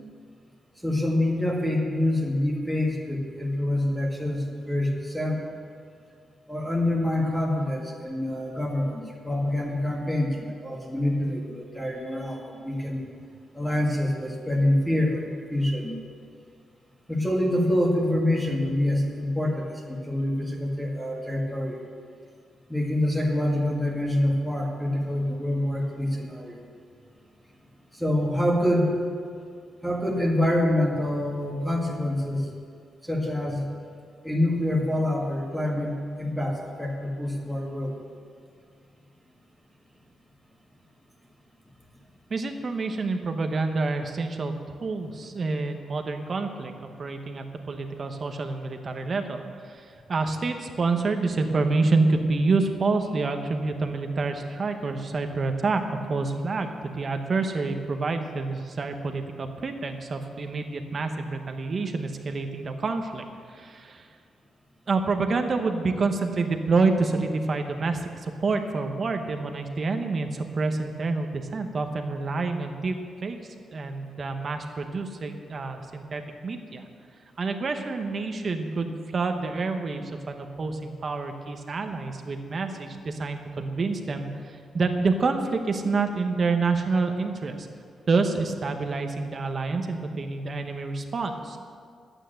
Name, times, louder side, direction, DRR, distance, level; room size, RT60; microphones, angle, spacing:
voice 1, 0.8-5.4 6.5-13.0 13.5-16.0 17.1-21.8 22.7-26.6 27.9-29.0 29.8-32.5 33.0-33.7 34.2-37.9, left 1 dB, ahead, -1 dB, 1.8 m, -26 dB
voice 2, 42.3-44.5 44.8-46.7 47.0-64.1 64.9-73.0 73.2-73.4 73.7-76.8 77.4-87.7 88.1-91.6, right 3 dB, 35° right, 5 dB, 1.0 m, -28 dB
12.0 x 9.1 x 7.7 m, 2.2 s
wide cardioid pair, 165°, 0 cm